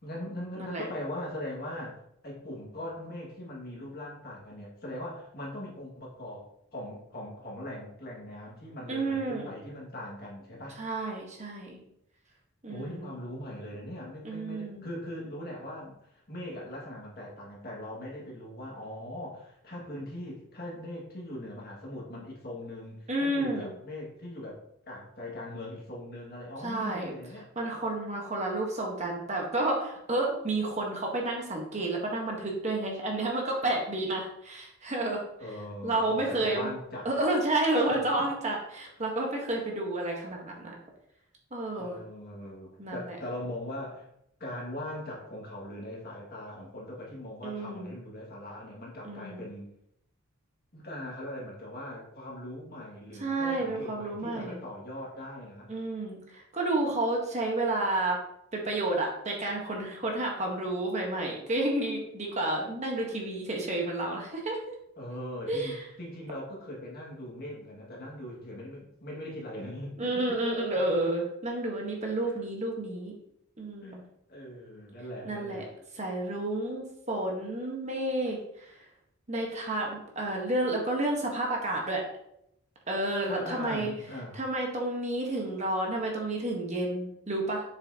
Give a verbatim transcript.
งั้นงั้นงั้นนั่นแหละก็แปลว่าแสดงว่าไอ้กลุ่มก้อนเมฆที่มันมีรูปร่างต่างกันเนี่ยแสดงว่ามันต้องมีองค์ประกอบของของของแหล่งแหล่งน้ำที่มันอืระเหยขึ้นไปที่มมันต่างกันใช่ปะ ใช่ใช่อืโอ้ยมนี่ความรู้ใหม่เลยนะเนี่ยไม่อืไม่ไม่ได้คือมคือรู้แหละว่าเมฆอะลักษณะมันแตกต่างกันแต่เราไม่ได้ไปรู้ว่าอ๋อถ้าพื้นที่ถ้าเมฆที่อยู่เหนือมหาสมุทรมันอีกทรงหนึ่งอืถ้าอยู่แบบเมมฆที่อยู่แบบกลางใจกลางเมืองอีกทรงหนึ่งอะไรอ๋อใช่ไม่รู้เลยนะเนี่ยมันคนมันคนละรูปทรงกันแต่ก็เออมีคนเขาไปนั่งสังเกตแล้วก็นั่งบันทึกด้วยไงอันเนี้ยมันก็แปลกดีนะเออเออเราสงไม่เคยสัยจะว่างจัดเออเออใช่เราจะว่างจัดเราก็ไม่เคยไปดูอะไรขนาดนั้นนะเออเออแต่นั่นแหละแต่เรามองว่าการว่างจัดของเขาหรือในสายตาของคนทั่วไปที่มองอืว่ามเขาเนี่ยดูไร้สาระเนี่ยมันกลับอืกลายเป็น มอ่าเขาเรียกอะไรเหมือนกับว่าความรู้ใหม่หรือใช่ข้อสังเป็นคเกตใหม่วามรู้ใหม่ ที่ทำให้ต่อยอดได้นะครับอืมก็ดูเขาใช้เวลาเป็นประโยชน์อะในการค้นค้นหาความรู้ใหม่ๆก็ยังดีดีกว่านั่งดูทีวีเฉยๆเหมือนเรานะ เออจริงจริงๆเราก็เคยไปนั่งดูเมฆเหมือนกันนะแต่นั่งดูเฉยๆไม่ไม่ไม่ไม่ได้คิดอะไรนะ อืมอืมอืมเออนั่งดูอันนี้เป็นรูปนี้รูปนี้อืม เออนั่นแหละนั่นแหละนั่นแหละสายรุ้งฝนเมฆในทางเอ่อเรื่องแล้วก็เรื่องสภาพอากาศด้วยเออแล้วทำไมอ่าอ่าอ่าทำไมตรงนี้ถึงร้อนทำไมตรงนี้ถึงเย็นรู้ปะ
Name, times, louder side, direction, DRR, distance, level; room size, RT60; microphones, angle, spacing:
voice 1, 0.0-2.0 2.2-6.5 6.7-10.8 12.7-27.5 35.4-37.2 41.8-44.1 44.4-49.7 50.7-55.7 65.0-70.5 70.8-70.9 72.2-72.4 73.8-75.7 83.3-84.4, left 1 dB, 45° left, -3 dB, 1.8 m, -40 dB
voice 2, 0.6-0.9 8.9-9.5 10.8-11.8 12.6-13.1 14.2-14.8 23.1-23.7 26.6-27.1 27.6-35.2 35.8-36.7 37.0-40.7 41.5-42.0 42.8-43.2 47.4-47.9 49.0-49.4 53.2-54.6 55.7-58.2 58.5-64.7 65.5-65.8 70.0-73.1 73.6-74.0 75.2-75.6 76.0-78.7 79.3-82.0 82.9-83.9 84.3-87.6, right 2 dB, 30° right, 0 dB, 1.1 m, -30 dB
6.9 x 5.4 x 2.7 m, 0.76 s
head